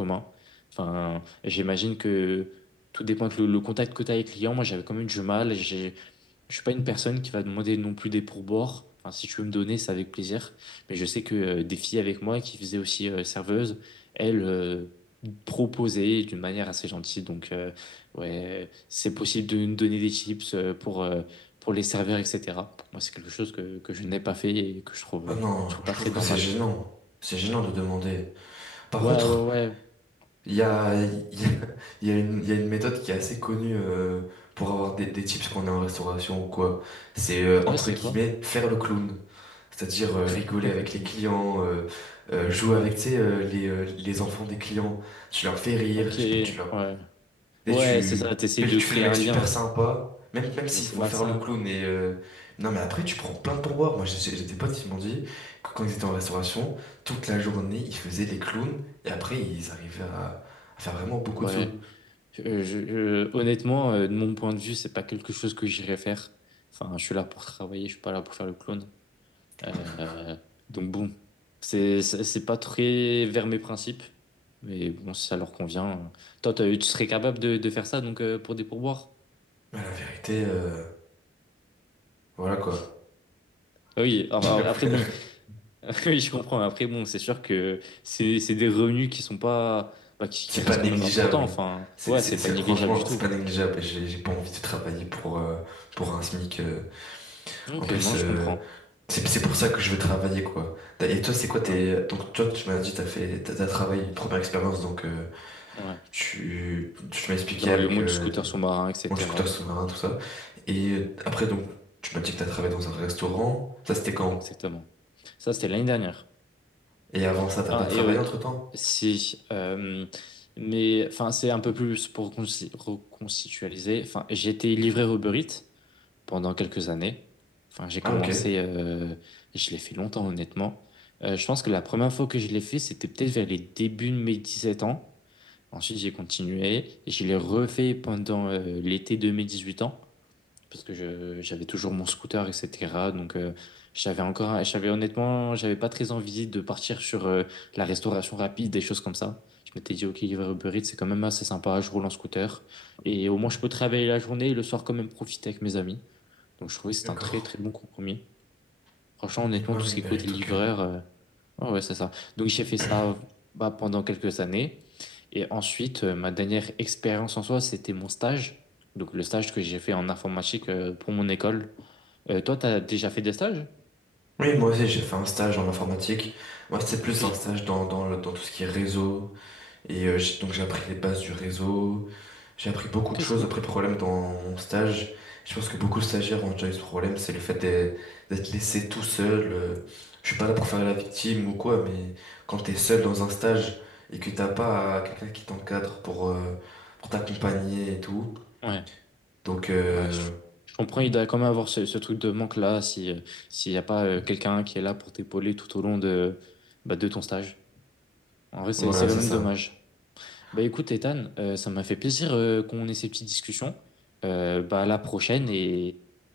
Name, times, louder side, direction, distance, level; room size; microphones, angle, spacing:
voice 1, 0.0-2.5 2.9-6.1 6.5-14.9 15.2-25.4 25.7-26.4 29.0-29.8 37.7-38.2 40.3-41.1 42.7-42.8 46.0-47.1 47.7-49.5 50.7-51.4 61.4-61.7 62.3-66.3 66.8-68.9 69.6-70.4 70.7-71.1 71.6-74.1 74.6-79.0 84.0-85.3 85.8-93.2 97.7-98.6 101.6-101.8 105.7-106.0 107.6-109.5 114.6-114.9 115.2-116.2 117.7-118.2 118.7-125.6 126.3-127.2 127.8-135.1 135.4-140.0 140.7-149.4 149.8-156.0 156.6-158.2 159.2-161.0 161.6-163.2 163.5-168.6 169.0-171.9 172.3-173.7 177.1-177.4 183.1-183.5 198.6-198.9 199.9-200.3 200.7-206.4 206.8-207.5 208.5-209.7 210.2-213.8 214.2-215.9, left 3 dB, 25° left, 0.3 m, -28 dB
voice 2, 25.3-26.8 27.2-29.3 30.4-46.7 47.7-48.2 48.6-50.0 50.3-58.8 59.0-61.7 69.7-70.2 79.7-80.9 82.4-82.8 84.4-85.1 90.5-91.5 92.0-98.8 99.1-108.4 109.1-111.7 112.0-113.6 113.8-114.4 117.1-118.6 128.0-128.4 157.2-157.4 159.5-160.5 162.8-163.0 174.4-198.3 199.4-200.3 208.8-209.4 210.4-210.6, equal, 5° right, 2.0 m, -28 dB
10.0 x 5.0 x 5.8 m
head